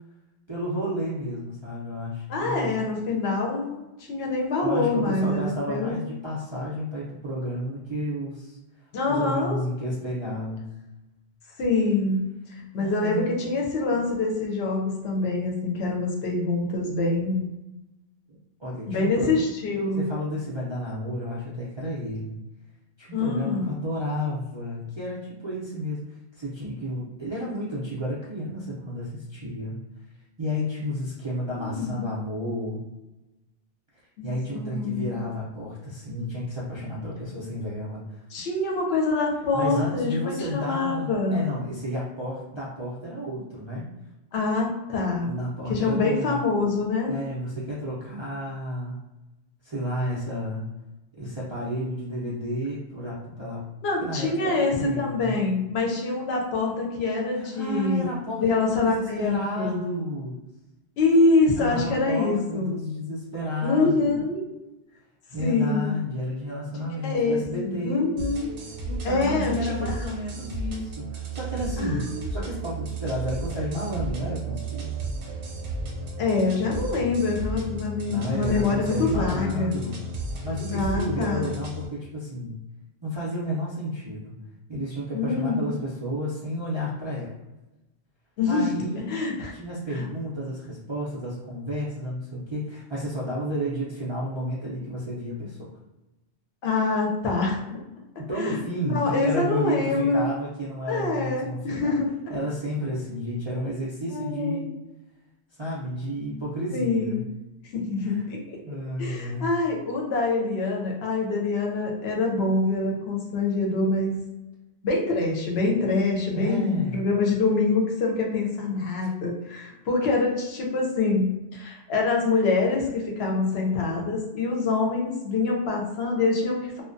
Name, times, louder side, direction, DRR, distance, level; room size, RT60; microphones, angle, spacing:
voice 1, 0.5-2.8 4.6-8.6 9.1-10.7 12.8-13.4 18.6-19.4 20.0-22.4 23.0-26.0 26.3-29.8 30.4-32.8 34.2-38.2 39.5-43.9 45.2-46.4 47.1-48.9 49.6-50.7 51.2-53.7 54.0-55.4 57.4-60.4 61.6-64.3 65.3-68.2 68.9-74.9 78.1-80.0 80.4-82.5 83.0-84.4 84.7-87.3 88.5-89.2 89.5-95.7 98.2-101.9 102.3-104.7 105.6-107.2 108.0-108.2 108.6-109.5 116.3-117.0 119.0-119.1, equal, 45° right, -8 dB, 0.3 m, -31 dB
voice 2, 2.3-3.8 4.1-6.0 8.9-9.6 11.6-17.5 18.9-20.1 23.1-23.7 31.7-32.0 34.2-35.3 38.3-41.4 44.3-45.3 45.7-47.2 53.8-58.1 58.4-59.8 61.0-62.7 63.6-64.5 65.4-65.9 66.9-68.5 69.0-69.9 71.8-72.1 76.2-79.8 80.7-81.4 85.1-85.6 88.4-89.5 89.9-90.1 96.6-97.8 98.3-100.3 100.9-102.1 104.1-104.7 106.7-107.2 107.7-108.6 109.0-114.2 114.8-126.8, left 3 dB, 70° left, -1 dB, 0.8 m, -25 dB
space adventure, 68.2-81.9, right 2 dB, 75° right, 0.9 m, -33 dB
2.3 x 2.2 x 2.5 m, 1.0 s
omnidirectional pair, 1.2 m